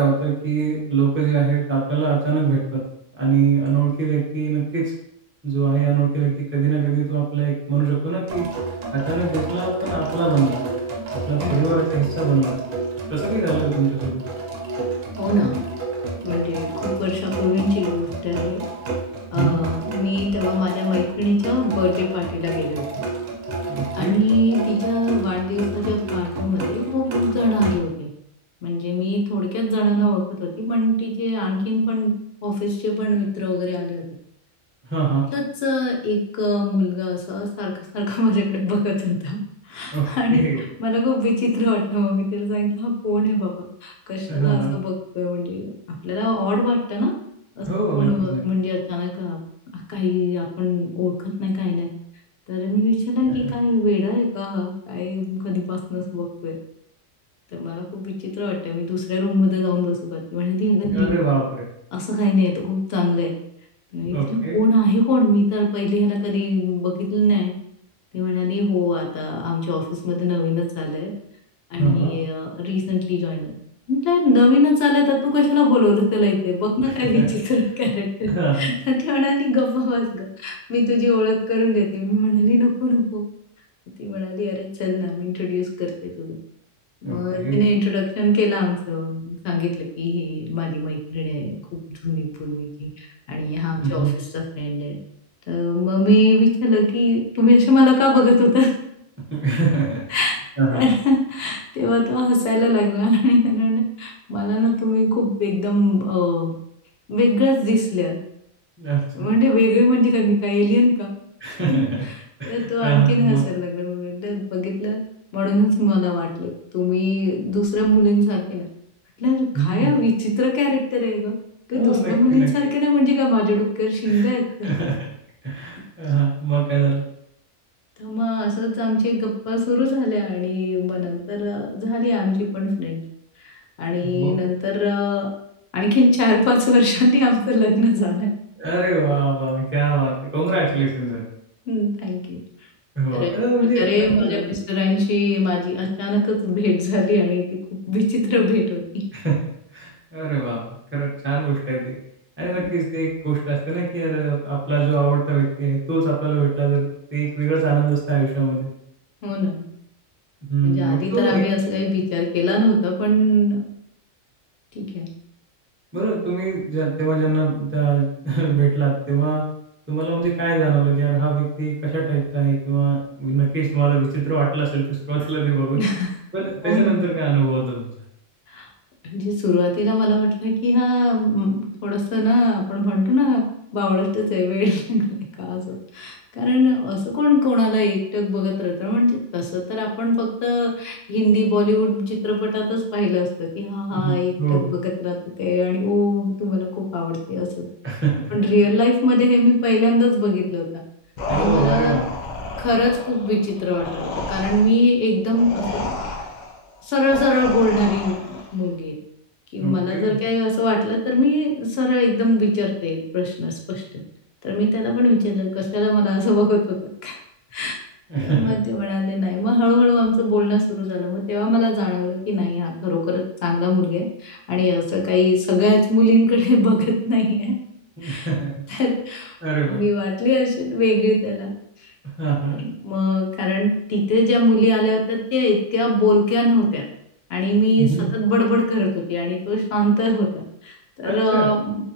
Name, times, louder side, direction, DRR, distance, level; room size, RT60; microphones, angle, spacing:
voice 1, 0.0-2.8 3.2-4.9 5.4-8.4 8.9-10.6 11.1-12.5 13.1-14.2 19.3-19.6 23.7-24.2 34.9-35.2 39.9-40.6 44.3-44.8 47.6-48.4 53.3-53.5 60.9-61.7 64.1-64.6 71.8-72.1 76.8-77.3 78.3-78.7 87.0-87.6 93.8-94.2 99.3-100.0 100.6-100.8 108.8-109.3 111.4-112.0 112.4-113.4 119.5-120.0 121.7-122.5 124.0-124.2 124.6-125.1 125.4-127.0 134.0-134.3 138.6-141.2 143.0-144.4 149.1-149.4 149.7-151.9 152.4-158.7 160.5-161.4 165.9-169.4 169.9-175.8 176.3-177.9 193.9-194.7 197.8-198.1 201.3-202.1 209.6-210.2 218.1-218.5 228.0-228.5 229.4-229.8 232.2-232.6 237.8-238.1 241.0-241.5, right 5 dB, 15° right, -5 dB, 0.6 m, -22 dB
sound 1, 8.3-27.8, right 3 dB, 80° right, 1.0 m, -29 dB
voice 2, 11.4-11.8 15.2-15.6 16.2-18.6 19.3-22.8 23.9-28.1 28.6-32.1 32.4-34.0 35.3-39.4 39.7-40.4 40.8-47.1 47.6-47.7 48.0-49.4 49.9-51.1 51.4-51.9 52.5-56.6 57.5-61.2 61.9-63.3 63.9-67.5 68.1-71.1 71.7-73.5 73.9-78.3 78.6-83.2 84.0-86.4 87.0-92.9 93.3-95.0 95.5-98.7 100.1-100.4 100.7-106.5 107.1-108.2 109.1-111.1 111.7-111.8 112.4-115.0 115.3-118.7 119.2-121.3 121.7-124.7 128.0-133.0 133.4-133.5 133.8-135.3 135.7-138.3 141.7-142.4 143.1-143.3 143.8-147.4 147.9-149.0 152.5-152.6 159.2-159.7 160.6-163.6 164.7-165.1 175.7-176.1 176.6-177.0 178.5-178.7 179.0-183.4 183.7-185.0 185.4-197.7 198.3-200.8 201.3-202.0 202.6-205.8 206.8-209.0 209.5-213.8 214.4-216.8 217.0-217.2 217.5-217.8 218.2-227.5 228.0-228.3 228.7-229.3 229.7-231.5 232.5-236.8 237.3-241.8, left 1 dB, 65° left, 1 dB, 0.7 m, -21 dB
sound 2, 201.2-208.6, left 2 dB, 85° left, 1.0 m, -30 dB
3.2 x 2.2 x 2.6 m, 0.75 s
omnidirectional pair, 1.3 m